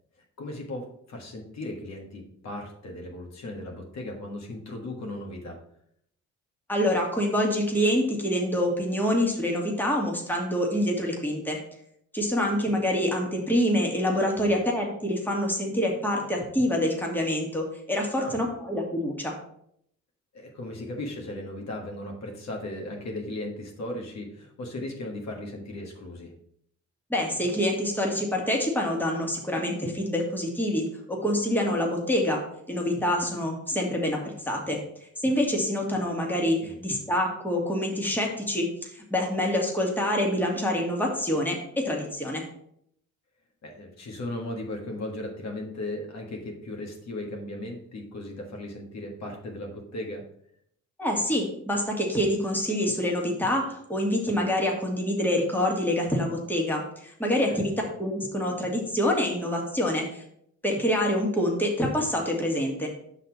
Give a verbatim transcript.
Come si può far sentire i clienti parte dell'evoluzione della bottega quando si introducono novità? Allora, coinvolgi i clienti chiedendo opinioni sulle novità o mostrando il dietro le quinte. Ci sono anche magari anteprime e laboratori aperti, li fanno sentire parte attiva del cambiamento e rafforzano poi la fiducia. E come si capisce se le novità vengono apprezzate anche dai clienti storici o se rischiano di farli sentire esclusi? Beh, se i clienti storici partecipano, danno sicuramente feedback positivi o consigliano la bottega, le novità sono sempre ben apprezzate. Se invece si notano magari distacco o commenti scettici, beh, meglio ascoltare e bilanciare innovazione e tradizione. Beh, ci sono modi per coinvolgere attivamente anche chi è più restio ai cambiamenti, così da farli sentire parte della bottega? Eh sì, basta che chiedi consigli sulle novità o inviti magari a condividere ricordi legati alla bottega, magari attività che uniscono tradizione e innovazione, per creare un ponte tra passato e presente.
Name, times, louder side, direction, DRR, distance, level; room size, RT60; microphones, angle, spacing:
voice 1, 0.4-5.6 18.2-18.4 20.3-26.3 36.6-36.8 43.6-50.2 57.4-57.6, left 1 dB, 60° left, 1 dB, 1.6 m, -37 dB
voice 2, 6.7-11.6 12.1-19.3 27.1-32.4 32.7-34.8 35.2-42.4 51.0-57.7 58.0-60.2 60.6-62.9, left 1 dB, 5° left, -1 dB, 1.8 m, -26 dB
5.8 x 4.1 x 5.8 m, 0.71 s
cardioid pair, 90°, 30 cm